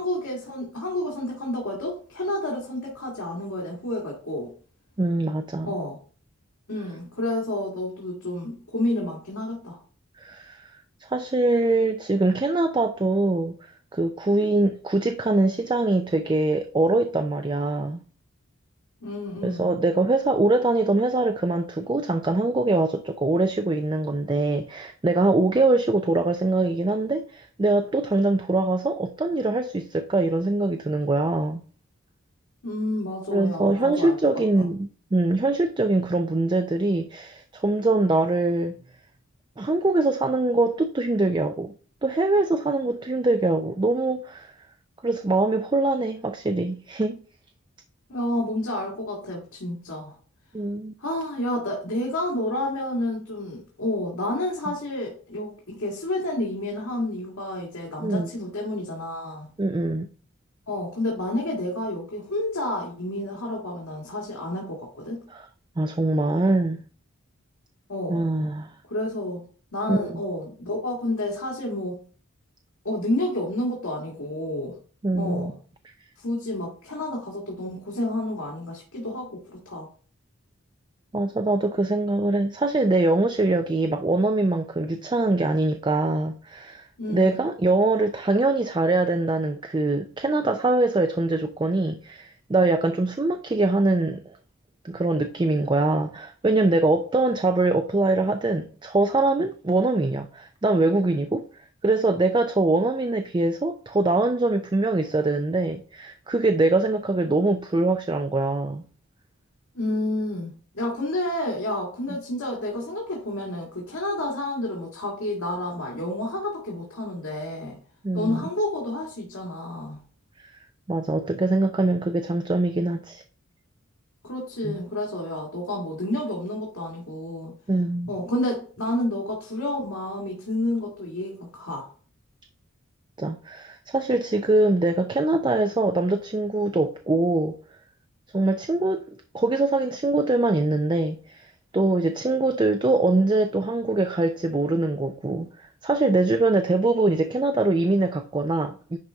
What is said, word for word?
한국에 선, 한국을 선택한다고 해도 캐나다를 선택하지 않은 거에 대한 후회가 있고, 음, 맞아. 어, 음, 그래서 너도 좀 고민이 많긴 하겠다. 사실 지금 캐나다도 그 구인, 구직하는 시장이 되게 얼어 있단 말이야. 음, 그래서 음, 내가 회사, 오래 다니던 회사를 그만두고 잠깐 한국에 와서 조금 오래 쉬고 있는 건데, 내가 한 오 개월 쉬고 돌아갈 생각이긴 한데, 내가 또 당장 돌아가서 어떤 일을 할 수 있을까? 이런 생각이 드는 거야. 음, 맞아. 야, 그래서 나도 안타깝다. 현실적인, 음, 현실적인 그런 문제들이 점점 음, 나를 한국에서 사는 것도 또 힘들게 하고, 또 해외에서 사는 것도 힘들게 하고, 너무, 그래서 마음이 혼란해, 확실히. 야, 뭔지 알 것 같아, 진짜. 음, 아, 야, 나, 내가 너라면은 좀, 어, 나는 사실, 요, 이게 스웨덴에 이민한 이유가 이제 음, 남자친구 때문이잖아. 음, 음. 어, 근데 만약에 내가 여기 혼자 이민을 하려고 하면 난 사실 안 할 것 같거든? 아, 정말. 어, 아, 그래서 나는, 음, 어, 너가 근데 사실 뭐, 어, 능력이 없는 것도 아니고, 음. 어, 굳이 막 캐나다 가서 또 너무 고생하는 거 아닌가 싶기도 하고, 그렇다. 맞아, 나도 그 생각을 해. 사실 내 영어 실력이 막 원어민만큼 유창한 게 아니니까 음, 내가 영어를 당연히 잘해야 된다는 그 캐나다 사회에서의 전제 조건이 나 약간 좀 숨막히게 하는 그런 느낌인 거야. 왜냐면 내가 어떤 잡을 어플라이를 하든 저 사람은 원어민이야. 난 외국인이고. 그래서 내가 저 원어민에 비해서 더 나은 점이 분명히 있어야 되는데 그게 내가 생각하기에 너무 불확실한 거야. 음. 야, 근데, 야, 근데 진짜 내가 생각해 보면은 그 캐나다 사람들은 뭐 자기 나라 말 영어 하나밖에 못 하는데, 넌 음, 한국어도 할 수 있잖아. 맞아. 어떻게 생각하면 그게 장점이긴 하지. 음, 그렇지. 그래서 야, 너가 뭐 능력이 없는 것도 아니고, 음, 어, 근데 나는 너가 두려운 마음이 드는 것도 이해가 가. 진짜. 사실 지금 내가 캐나다에서 남자친구도 없고, 정말 친구, 거기서 사귄 친구들만 있는데, 또 이제 친구들도 언제 또 한국에 갈지 모르는 거고, 사실 내 주변에 대부분 이제 캐나다로 이민을 갔거나,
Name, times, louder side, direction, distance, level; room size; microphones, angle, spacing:
voice 1, 0.0-4.5 5.7-6.0 6.7-9.8 19.0-19.7 32.6-34.2 34.5-34.7 48.1-50.1 51.0-59.5 60.7-65.2 67.9-68.3 68.9-69.4 69.7-72.0 72.8-74.8 75.2-75.5 76.2-79.9 87.0-87.4 109.7-117.8 118.1-120.0 124.2-127.5 128.1-131.9, left 1 dB, 85° left, 1.9 m, -30 dB
voice 2, 5.0-5.7 10.2-10.7 11.0-18.0 19.4-31.6 33.3-38.8 39.6-41.7 42.0-44.5 45.0-47.2 50.5-50.9 58.0-58.3 59.6-60.1 65.3-65.5 65.8-66.8 68.1-68.7 69.9-70.2 75.0-75.5 81.1-94.2 94.8-108.8 118.0-118.4 120.4-120.5 120.9-123.2 124.6-124.8 127.7-128.1 133.2-137.6 138.3-149.0, right 2 dB, 20° right, 0.3 m, -23 dB
10.5 x 4.0 x 3.4 m
head